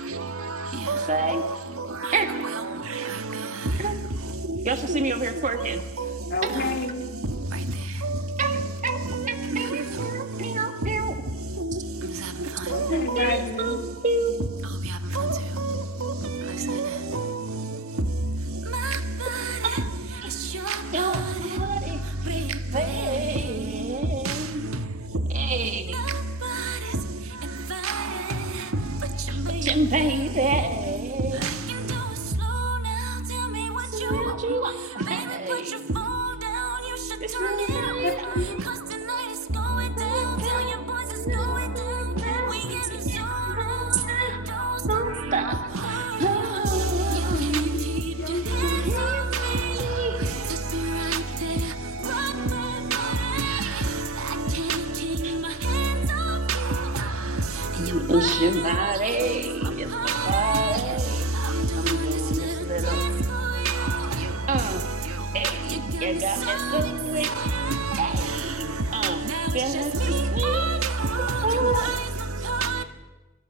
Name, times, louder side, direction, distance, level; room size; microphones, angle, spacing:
voice 1, 0.1-0.6 0.8-1.6 2.0-3.5 4.5-5.0 5.5-6.1 6.4-6.6 8.0-10.5 11.6-11.8 12.7-13.3 15.1-17.7 18.7-19.7 20.5-21.3 22.3-22.4 22.7-23.1 24.2-24.4 25.9-26.8 27.7-28.4 29.4-30.1 31.4-32.1 32.4-33.0 33.3-34.3 35.1-35.6 35.9-37.0 37.3-37.9 38.7-39.3 39.5-41.0 41.3-42.8 43.1-43.8 44.5-44.8 45.3-47.2 47.5-48.0 48.5-58.9 59.2-60.8 61.3-62.5 62.8-64.3 64.7-65.0 65.3-66.9 67.2-68.4 69.0-71.4 71.7-72.1 72.4-72.8, right 3 dB, 80° right, 1.5 m, -28 dB
voice 2, 1.1-1.4 2.1-2.3 3.8-3.9 4.6-5.8 6.4-6.6 8.4-9.0 9.3-11.1 12.9-14.3 19.6-19.8 20.9-22.4 22.7-24.7 25.3-26.0 29.3-31.7 33.9-34.7 35.1-35.8 37.2-38.3 40.0-40.8 41.1-42.5 42.9-43.2 43.5-44.4 44.9-45.6 45.8-47.7 48.6-50.2 55.2-55.3 57.8-59.9 60.3-61.2 61.5-63.0 64.5-64.8 65.3-67.3 68.0-69.2 69.5-70.7 71.2-71.9, right 3 dB, 35° right, 1.9 m, -28 dB
voice 3, 6.3-7.1 12.7-13.9 38.0-38.6 41.5-41.7 42.1-42.8 47.1-48.6 48.9-49.1, left 2 dB, 50° left, 2.3 m, -31 dB
27.5 x 24.5 x 6.6 m
head